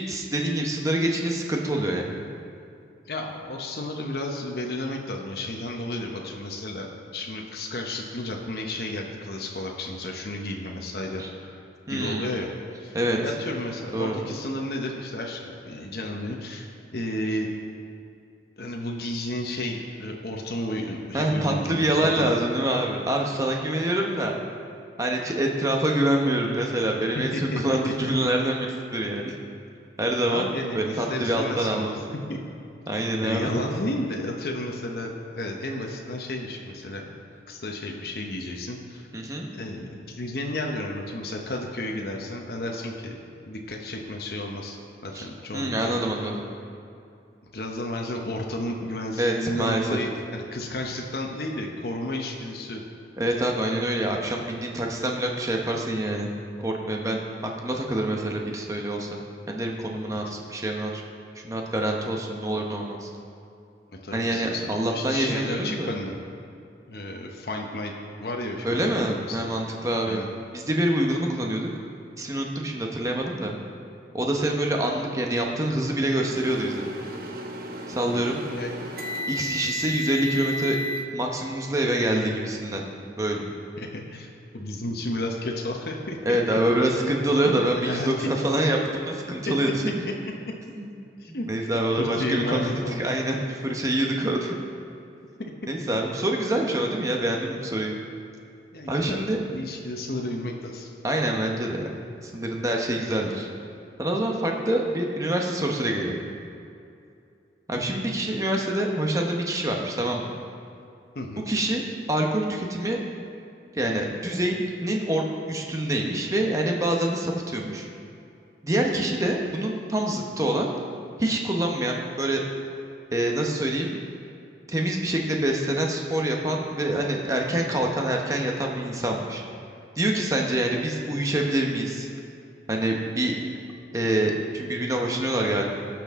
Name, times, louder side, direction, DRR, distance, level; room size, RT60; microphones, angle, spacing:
voice 1, 0.0-2.2 11.2-11.3 11.9-12.3 12.9-13.2 13.9-14.2 21.1-24.4 25.0-28.7 28.9-29.3 30.0-30.5 30.7-32.0 32.9-33.6 39.1-39.5 45.1-45.3 45.5-46.4 49.2-50.0 53.2-56.3 56.6-59.2 59.5-61.0 61.4-63.1 64.1-65.9 68.6-70.2 70.5-71.7 72.2-73.5 74.1-76.9 77.9-78.4 79.3-80.8 81.1-82.8 83.2-83.4 86.3-89.8 90.8-90.9 91.5-94.5 95.7-98.0 98.9-99.4 101.0-103.5 104.0-106.1 107.7-110.3 111.5-111.8 112.1-113.0 113.7-117.9 118.6-120.7 121.2-122.4 123.1-124.0 124.7-129.4 130.0-132.1 132.7-133.4 133.9-135.7, right 1 dB, 20° right, 1 dB, 0.9 m, -26 dB
voice 2, 3.1-6.9 7.1-11.2 11.5-12.5 12.8-17.5 18.6-22.3 27.2-28.1 30.3-32.4 33.2-37.1 37.5-39.1 39.5-43.2 43.5-44.8 45.0-46.3 47.5-52.8 60.1-60.3 63.9-66.2 66.9-67.9 68.2-69.5 70.0-70.3 78.1-78.8 79.9-80.1 83.8-86.6 87.6-88.3 89.2-89.3 91.2-91.5 92.0-93.1 95.4-95.7 98.7-99.2 99.5-100.9 111.1-111.5, left 1 dB, 60° left, 1 dB, 0.9 m, -32 dB
sound 1, 76.3-81.0, left 1 dB, 55° right, 1.0 m, -33 dB
17.5 x 6.0 x 3.7 m, 2.5 s
head